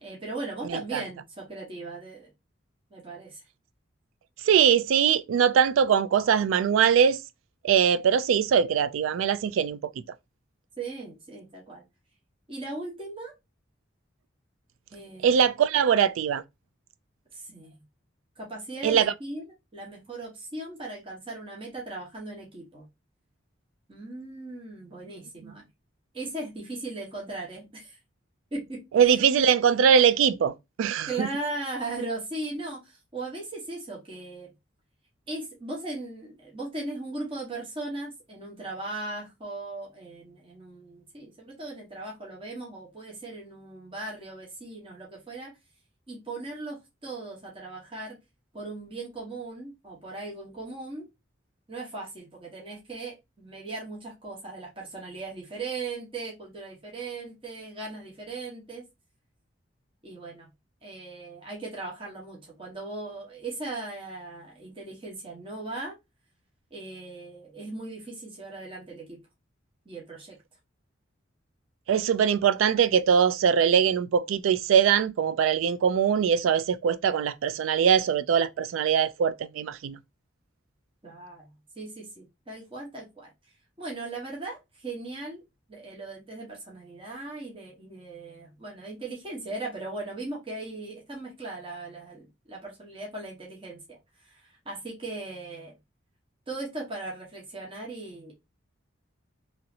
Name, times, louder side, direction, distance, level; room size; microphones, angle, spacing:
voice 1, 0.0-2.3 2.9-3.4 10.8-11.8 12.5-13.3 14.9-15.3 17.3-17.8 18.4-19.5 19.7-22.9 23.9-25.6 26.1-28.0 28.5-28.8 29.1-29.2 31.1-34.5 35.3-45.5 46.1-48.2 48.5-51.1 51.7-58.8 60.0-60.5 60.8-66.0 66.7-69.2 69.8-70.4 81.0-83.3 83.8-85.4 85.7-94.0 94.2-95.7 96.5-98.3, right 2 dB, 25° right, 1.1 m, -38 dB
voice 2, 0.7-1.0 4.5-7.2 7.6-9.9 15.2-16.4 18.8-19.1 28.9-31.3 71.9-80.0, right 7 dB, 85° right, 0.3 m, -22 dB
3.0 x 2.7 x 2.7 m
head